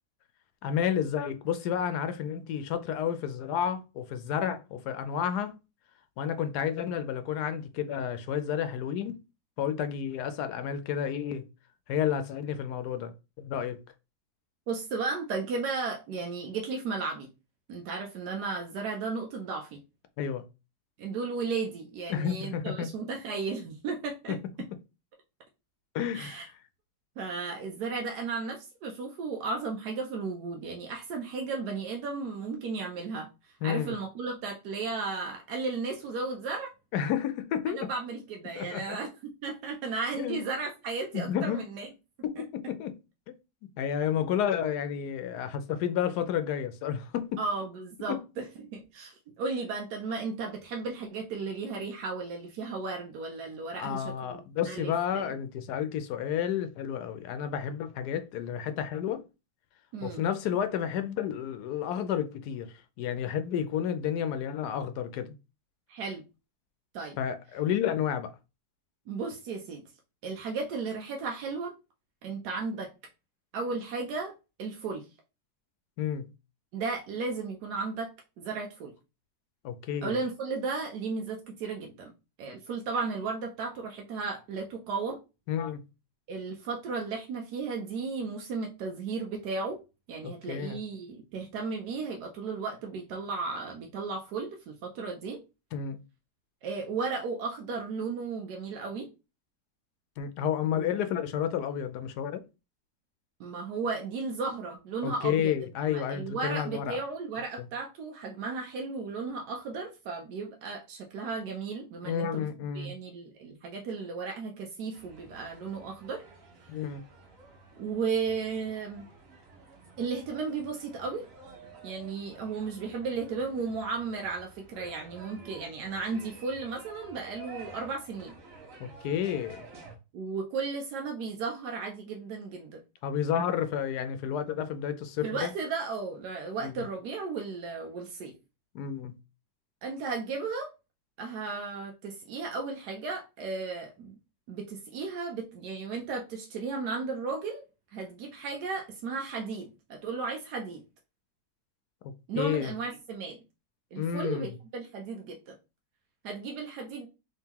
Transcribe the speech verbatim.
امال ازيك؟ بصي بقى، انا عارف ان انتي شاطره قوي في الزراعه وفي الزرع وفي انواعها. وانا كنت عايز املى البلكونه عندي كده شويه زرع حلوين، فقلت اجي اسال امال كده ايه هي اللي هتساعدني في الموضوع ده. ايه رايك؟ بص بقى انت كده، يعني جيت لي في ملعبي. انت عارف ان انا الزرع ده نقطة ضعفي. ايوه. دول ولادي، يعني انت مش متخيل. فالزرع ده انا عن نفسي بشوفه اعظم حاجة في الوجود، يعني احسن حاجة البني ادم ممكن يعملها. عارف امم المقولة بتاعت اللي هي قلل ناس وزود زرع؟ انا بعمل كده يعني. انا عندي زرع في حياتي اكتر من ناس. هي هي مقوله، يعني هستفيد بقى الفتره الجايه الصراحه. اه بالظبط. قولي بقى انت، ما انت بتحب الحاجات اللي ليها ريحة ولا اللي فيها ورد ولا اللي ورقها شكله آه بصي مختلف بقى، ولا؟ انت سالتي سؤال حلو قوي. انا بحب الحاجات اللي ريحتها حلوه، وفي امم. نفس الوقت بحب ال- الأخضر الكتير، يعني بحب يكون الدنيا مليانة أخضر كده. حلو. طيب. فقولي لي الأنواع بقى. بص يا سيدي، الحاجات اللي ريحتها حلوة، انت عندك اول حاجة الفل. امم ده لازم يكون عندك زرعة فل. اولا أوكي. الفل ده ليه ميزات كتيرة جدا. الفل طبعا الوردة بتاعته ريحتها لا تقاوم. امم الفترة اللي احنا فيها دي موسم التزهير بتاعه، يعني أوكي. هتلاقيه تهتم بيه هيبقى طول الوقت بيطلع بيطلع فل في الفترة دي. امم آه، ورقه أخضر لونه جميل قوي. أمم. هو أمال إيه اللي في الإشارات الأبيض ده؟ مش هو ده؟ ما هو دي الزهرة لونها أبيض، أوكي، أيوه أيوه، إنما أنت بتتكلم الورق عن الورقة. بتاعه الورقة أوكي. بتاعته حجمها حلو ولونها أخضر، فبيبقى شكلها جميل بما إن أنت بتحب امم يعني ال- الحاجات اللي ورقها كثيف وبيبقى لونه أخضر. امم والاهتمام بيه بسيط قوي، يعني هو مش بيحب الاهتمام ومعمر على فكرة. يعني ممكن، يعني أنا عندي فل مثلا بقاله أربع سنين، أوكي. وكل سنة بيزهر عادي جدا جدا. هو بيظهر في، يعني في الوقت ده، في بداية في الصيف الوقت ده؟ ده أو وقت امم الربيع وال... والصيف. امم أنت هتجيبها، هتسقيها أول حاجة. آه، بتسقيها بت... يعني وأنت بتشتريها من عند الراجل هتجيب حاجة اسمها حديد، هتقول له عايز حديد، نوع من أوكي. أنواع السماد. الفل امم بيحب الحديد جدا. هتجيب الحديد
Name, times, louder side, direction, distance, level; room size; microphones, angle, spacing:
voice 1, 0.6-5.5 6.2-9.2 9.6-11.5 11.9-13.8 20.2-20.4 22.1-22.9 24.3-24.4 25.9-26.5 33.6-34.0 36.9-37.9 38.6-39.0 40.2-40.5 41.1-41.6 42.2-43.0 43.3-43.4 43.8-47.4 48.1-48.2 53.8-59.2 60.0-65.3 67.2-68.3 76.0-76.3 79.6-80.2 85.5-85.8 90.2-90.8 95.7-96.0 100.2-102.4 105.0-107.0 112.0-112.9 116.7-117.0 128.8-129.6 133.0-135.5 136.6-136.9 138.7-139.2 152.0-152.7 154.0-154.5, left 9 dB, 90° left, 1.2 m, -31 dB
voice 2, 14.7-17.3 17.7-19.8 21.0-24.7 26.1-26.4 27.2-36.7 37.7-41.9 42.4-42.5 47.4-55.3 59.9-60.2 65.9-66.2 66.9-67.2 69.1-69.8 70.2-71.7 72.2-72.9 73.5-74.3 74.6-75.1 76.7-78.1 78.4-78.9 80.0-82.1 82.4-85.2 86.3-89.8 90.1-95.4 96.6-99.1 100.7-100.9 103.4-112.5 112.7-116.2 117.8-119.1 120.0-121.3 121.8-128.3 130.1-132.8 135.2-138.3 139.8-140.7 141.2-144.2 144.5-147.6 147.9-150.8 152.3-153.4 153.9-155.6 156.2-157.1, right 4 dB, 90° right, 1.2 m, -35 dB
sound 1, 114.9-130.0, right 3 dB, 60° right, 1.2 m, -51 dB
3.6 x 3.5 x 2.9 m
omnidirectional pair, 1.7 m